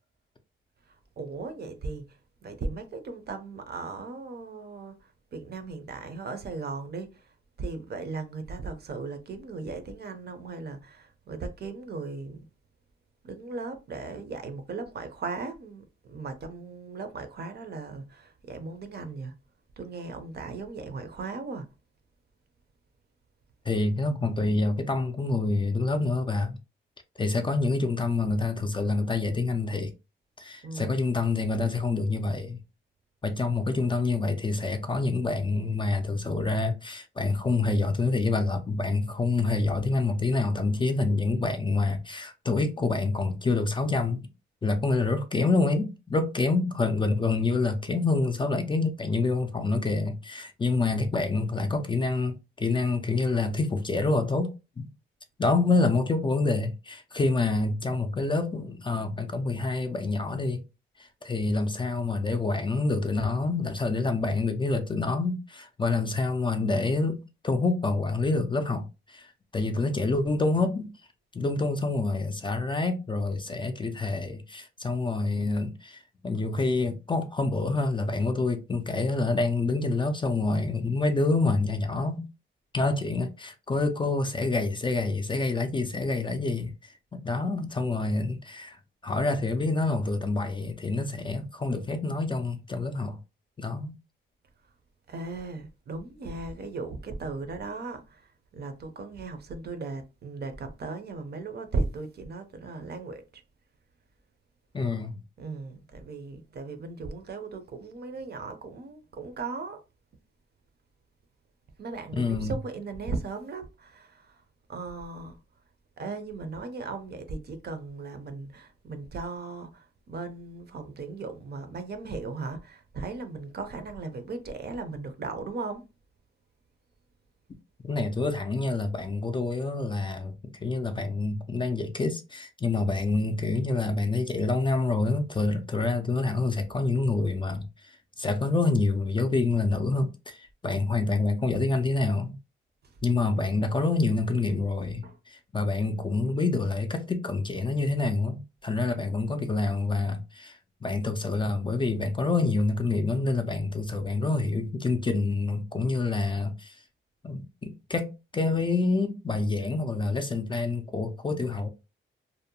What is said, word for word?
Ủa, vậy thì vậy thì mấy cái trung tâm ở Việt Nam hiện tại, ở Sài Gòn đi, thì vậy là người ta thật sự là kiếm người dạy tiếng Anh không, hay là người ta kiếm người đứng lớp để dạy một cái lớp ngoại khóa, mà trong lớp ngoại khóa đó là dạy môn tiếng Anh vậy? Tôi nghe ông tả giống dạy ngoại khóa quá à. Thì cái nó còn tùy vào cái tâm của người đứng lớp nữa. Và thì sẽ có những cái trung tâm mà người ta thực sự là người ta dạy tiếng Anh thiệt, Ừ. sẽ có trung tâm thì người ta sẽ không được như vậy. Và trong một cái trung tâm như vậy thì sẽ có những bạn mà thực sự ra bạn không hề giỏi tiếng Việt với bạn, là bạn không hề giỏi tiếng Anh một tí nào, thậm chí là những bạn mà tô íc của bạn còn chưa được sáu trăm, là có nghĩa là rất kém luôn ấy, rất kém, gần gần gần như là kém hơn so với lại cái bạn nhân viên văn phòng nữa kìa. Nhưng mà các bạn lại có kỹ năng kỹ năng kiểu như là thuyết phục trẻ rất là tốt. Đó mới là mấu chốt của vấn đề. Khi mà trong một cái lớp ờ, khoảng có mười hai bạn nhỏ đi, thì làm sao mà để quản được tụi nó, làm sao để làm bạn được với lại tụi nó, và làm sao mà để thu hút và quản lý được lớp học. Tại vì tụi nó chạy luôn lung tung hết, lung tung xong rồi xả rác rồi sẽ chửi thề, xong rồi ờ, nhiều khi có hôm bữa ha, là bạn của tôi kể là nó đang đứng trên lớp, xong rồi mấy đứa mà nhỏ nhỏ nói chuyện á, cô ơi cô sẽ gầy sẽ gầy sẽ gầy là gì, sẽ gầy là gì. Đó, xong rồi hỏi ra thì nó biết nó là một từ tầm bậy, thì nó sẽ không được phép nói trong trong lớp học. Đó. Ê, đúng nha, cái vụ cái từ đó đó là tôi có nghe học sinh tôi đề đề cập tới, nhưng mà mấy lúc đó thì tôi chỉ nói tụi nó là language. Ừ. Ừ, tại vì tại vì bên trường quốc tế của tôi cũng mấy đứa nhỏ cũng cũng có mấy bạn Ừ. được tiếp xúc với internet sớm lắm. Ờ, ê, nhưng mà nói như ông vậy thì chỉ cần là mình mình cho bên phòng tuyển dụng mà ban giám hiệu hả, thấy là mình có khả năng làm việc với trẻ là mình được đậu đúng không? Cái này tôi nói thẳng nha, là bạn của tôi á, là kiểu như là bạn cũng đang dạy kids, nhưng mà bạn kiểu như là bạn đã dạy lâu năm rồi á. Thực, thực ra tôi nói thẳng là sẽ có những người mà sẽ có rất là nhiều giáo viên là nữ hơn. Bạn hoàn toàn bạn không giỏi tiếng Anh thế nào, nhưng mà bạn đã có rất nhiều năm kinh nghiệm rồi, và bạn cũng biết được là cái cách tiếp cận trẻ nó như thế nào á. Thành ra là bạn vẫn có việc làm, và bạn thực sự là bởi vì bạn có rất là nhiều năm kinh nghiệm đó, nên là bạn thực sự bạn rất là hiểu chương trình, cũng như là các cái bài giảng hoặc là lesson plan của khối tiểu học.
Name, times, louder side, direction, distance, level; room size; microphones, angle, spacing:
voice 1, 0.9-12.4 13.2-19.3 19.8-21.7 30.6-31.0 95.1-103.4 105.4-109.8 111.8-114.4 114.7-115.4 116.0-125.8 142.8-143.0 145.0-145.2, right 3 dB, 50° right, 0.5 m, -37 dB
voice 2, 23.7-26.6 27.2-29.9 30.4-32.6 33.2-44.3 44.6-54.9 55.4-60.6 61.0-69.3 69.5-70.9 71.3-82.2 82.7-93.2 93.6-93.9 104.7-105.2 112.1-112.5 127.8-130.3 130.6-142.4 143.0-156.8 157.2-161.7, left 3 dB, 25° left, 0.3 m, -27 dB
2.6 x 2.0 x 2.7 m
cardioid pair, 105°, 21 cm